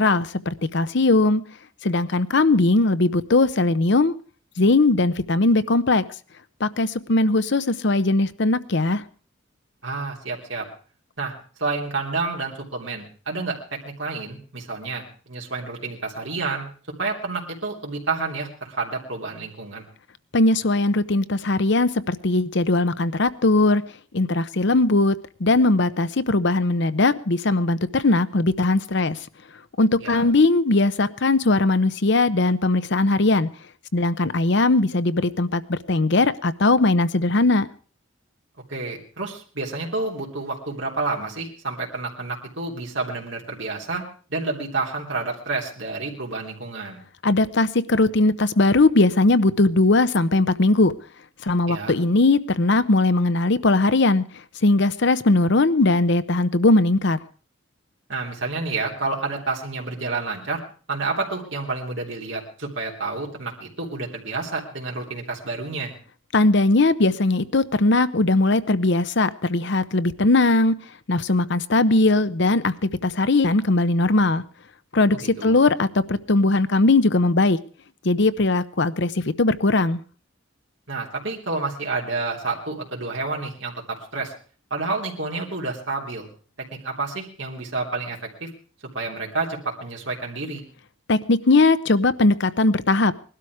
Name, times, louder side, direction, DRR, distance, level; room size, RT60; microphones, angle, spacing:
voice 1, 0.0-1.4 1.8-4.1 4.6-6.0 6.6-9.0 20.3-23.8 24.1-25.1 25.4-29.2 29.8-33.5 33.9-37.7 47.2-50.9 51.4-54.2 54.6-57.2 66.3-70.8 71.1-74.4 74.9-77.6 78.0-80.0 91.1-93.1, left 2 dB, 60° left, 14 dB, 0.8 m, -19 dB
voice 2, 9.8-10.7 11.2-11.3 11.6-16.7 17.0-19.8 30.0-30.2 38.7-44.0 44.3-47.0 51.7-51.9 58.1-60.6 60.9-66.0 75.1-75.6 80.9-84.3 84.7-86.3 86.8-88.5 88.9-90.6, right 3 dB, 65° right, -1 dB, 3.3 m, -29 dB
20.0 x 12.5 x 4.8 m, 0.41 s
head